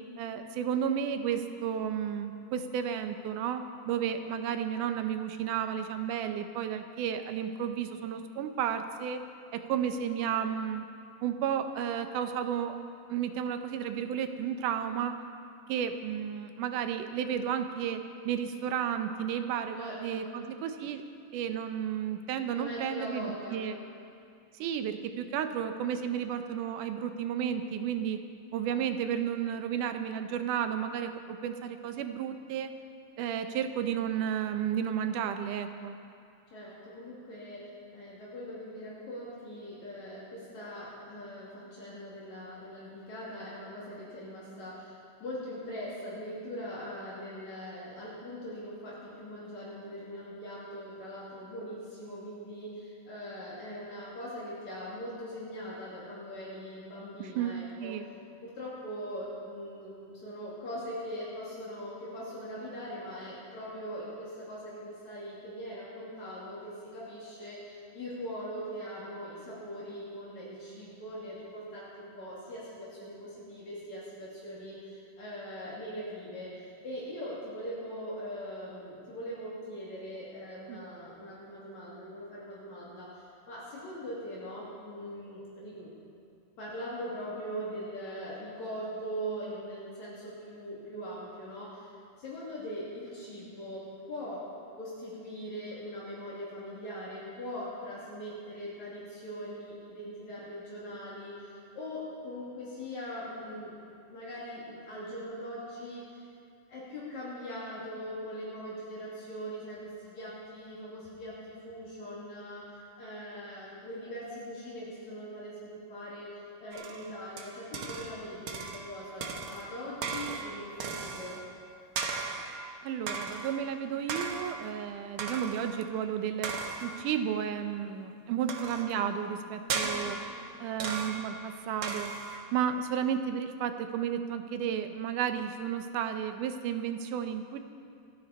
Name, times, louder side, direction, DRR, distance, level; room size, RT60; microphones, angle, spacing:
voice 1, 0.2-9.2 9.5-10.8 11.2-12.7 13.1-15.2 15.7-21.0 21.3-23.8 24.6-28.2 28.5-32.7 33.2-36.0 57.2-58.0 80.7-80.9 122.8-126.5 126.8-130.2 130.6-132.1 132.5-137.6, right 8 dB, 85° right, 8 dB, 2.3 m, -32 dB
voice 2, 19.8-20.3 22.5-23.7 36.5-44.9 45.2-57.9 58.4-85.9 86.6-91.9 92.2-93.8 94.1-94.4 94.8-103.7 104.1-106.3 106.7-121.4 129.8-130.1, equal, 65° left, -8 dB, 4.1 m, -41 dB
sound 1, 116.7-118.2 118.5-118.9 119.2-121.5 122.0-122.6 123.1-123.6 124.1-124.7 125.2-125.8 126.4-127.1 128.5-129.0 129.7-130.4 130.8-131.4 131.8-132.5, right 4 dB, 60° right, 1.5 m, -36 dB
26.5 x 9.7 x 4.3 m, 2.4 s
omnidirectional pair, 3.6 m